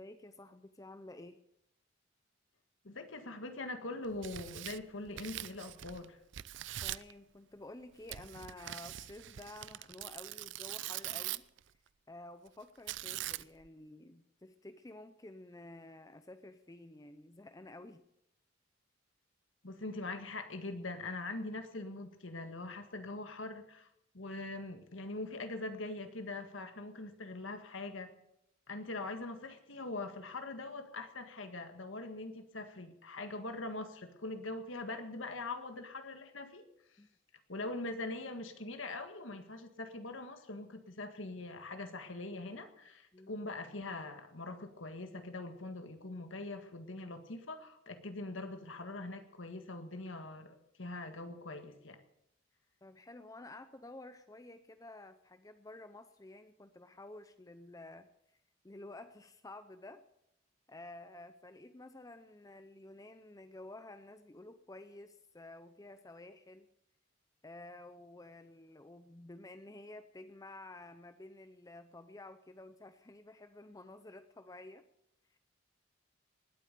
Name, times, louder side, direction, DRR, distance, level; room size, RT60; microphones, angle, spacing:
voice 1, 0.0-1.4 6.8-11.5 12.1-18.0 37.0-37.1 43.1-43.3 52.8-58.4 58.6-60.0 60.7-66.7 67.4-74.8 75.3-75.4, left 2 dB, 15° left, 10 dB, 0.6 m, -51 dB
voice 2, 2.8-6.2 19.6-23.9 24.1-28.1 28.7-37.0 37.5-52.0, left 2 dB, 80° left, 7 dB, 1.8 m, -43 dB
Tearing, 4.0-6.1 6.3-7.1 8.1-11.6 12.9-13.7, right 14 dB, 65° right, 0.4 m, -42 dB
20.0 x 8.7 x 6.8 m, 0.80 s
head